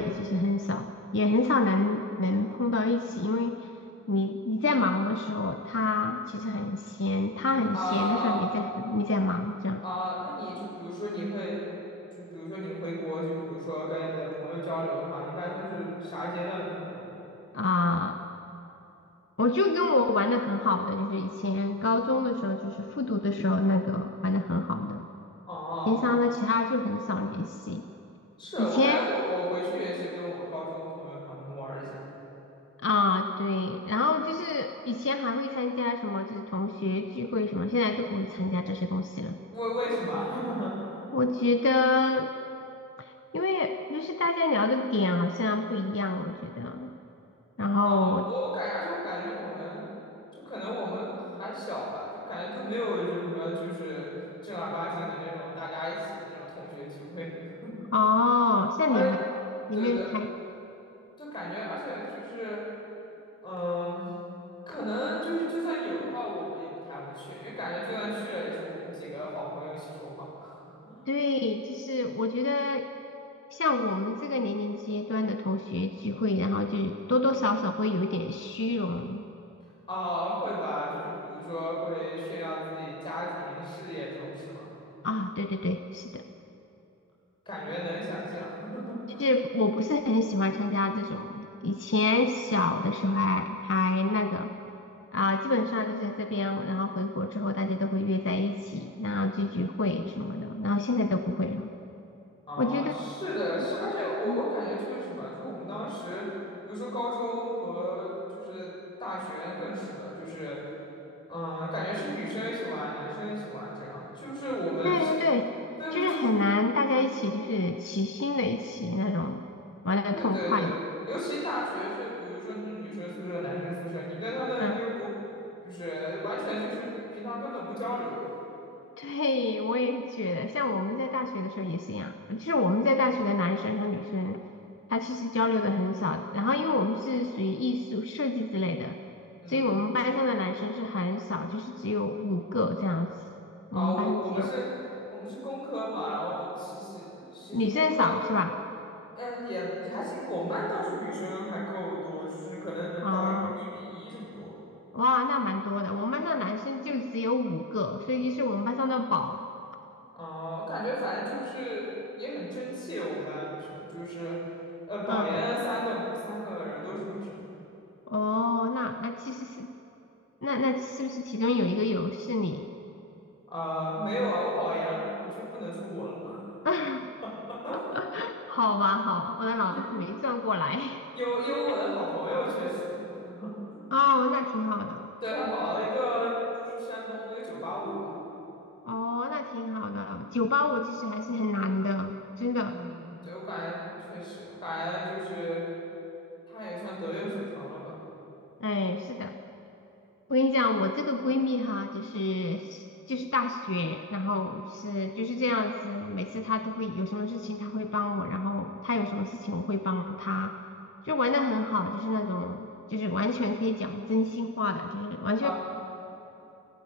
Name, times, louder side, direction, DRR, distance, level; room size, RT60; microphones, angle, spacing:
voice 1, 0.0-3.7 4.1-9.8 17.5-18.2 19.4-25.1 25.9-27.8 28.6-29.0 32.8-39.4 41.1-42.3 43.0-46.9 47.6-48.2 57.9-59.2 59.7-60.3 71.1-72.9 73.5-79.3 85.0-86.2 89.2-94.5 95.1-101.7 102.6-102.9 104.3-104.4 114.8-115.5 115.9-119.5 119.8-120.8 124.6-124.8 129.0-134.4 134.9-139.0 139.5-143.1 143.7-144.5 147.5-148.5 153.0-153.6 154.9-159.4 165.1-165.4 168.1-169.7 170.4-172.7 176.6-177.1 177.9-181.0 183.9-185.1 185.6-185.7 188.9-192.8 198.6-199.3 200.3-210.5 211.0-215.5, left 3 dB, 60° left, 7 dB, 0.9 m, -28 dB
voice 2, 7.7-8.4 9.8-11.6 12.1-17.1 25.5-26.1 28.4-31.9 39.5-41.0 47.9-49.8 50.4-54.1 54.4-57.3 57.6-57.8 58.9-59.1 59.7-60.1 61.2-62.6 63.4-64.0 64.7-71.1 79.9-84.7 87.5-89.3 102.5-106.3 106.7-108.7 109.0-110.6 111.3-115.1 115.8-116.4 120.1-120.7 121.1-125.1 125.6-126.9 127.1-128.2 128.7-128.8 139.4-139.7 143.7-144.7 145.1-148.2 149.2-154.6 160.1-161.9 162.2-164.4 164.9-167.4 173.5-176.4 177.2-177.9 179.7-179.9 181.1-183.9 185.2-188.2 192.7-195.6 196.5-197.9 215.4-215.5, equal, 25° left, -4 dB, 7.6 m, -33 dB
29.5 x 16.5 x 9.8 m, 2.9 s
head